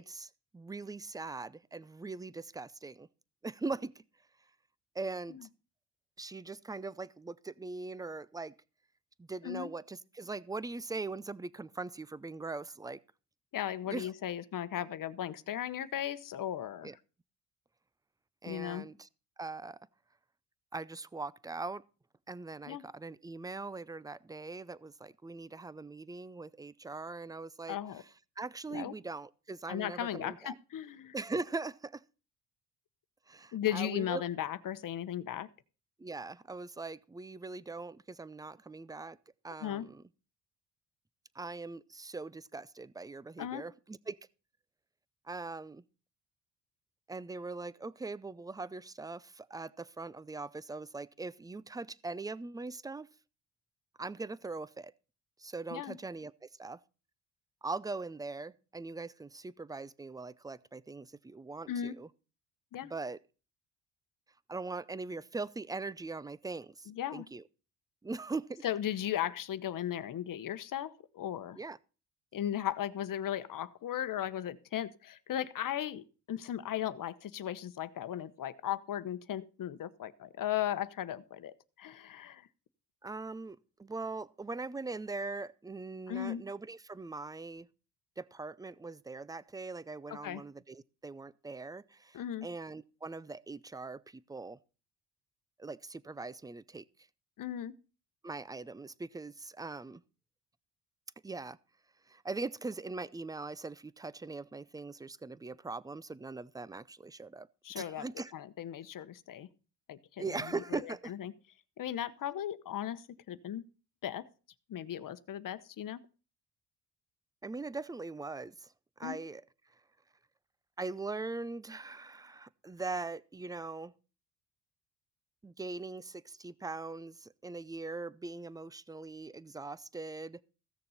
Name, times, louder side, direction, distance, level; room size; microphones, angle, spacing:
voice 1, 0.0-3.1 3.4-4.0 4.9-5.4 6.2-8.5 9.2-13.0 13.9-14.1 16.8-17.0 18.4-19.1 19.4-19.8 20.7-21.8 22.3-30.5 31.1-32.0 33.3-34.2 36.0-39.2 39.4-40.0 41.3-44.2 45.2-45.8 47.1-53.1 54.0-54.9 55.4-56.8 57.6-62.1 62.8-63.2 64.5-67.4 68.0-68.6 71.5-71.8 83.0-87.7 88.2-94.6 95.6-96.8 98.2-100.0 101.2-101.6 102.1-107.5 107.8-108.3 110.2-111.1 117.4-118.7 119.0-119.4 120.8-123.9 125.4-130.4, right 3 dB, 10° right, 0.5 m, -41 dB
voice 2, 13.5-16.9 18.5-18.9 22.7-22.8 27.7-28.0 28.7-28.9 29.7-31.1 33.5-35.5 39.6-39.9 43.4-43.6 55.7-55.9 61.7-61.9 62.7-62.9 66.9-67.3 68.6-71.6 72.3-82.5 86.1-86.4 90.1-90.4 92.1-92.5 97.4-97.7 107.6-108.0 108.3-109.5 109.9-111.3 111.8-113.6 114.0-114.3 114.7-116.0 119.0-119.2, left 11 dB, 55° left, 1.0 m, -37 dB
15.5 x 6.8 x 5.6 m
cardioid pair, 95°, 40 cm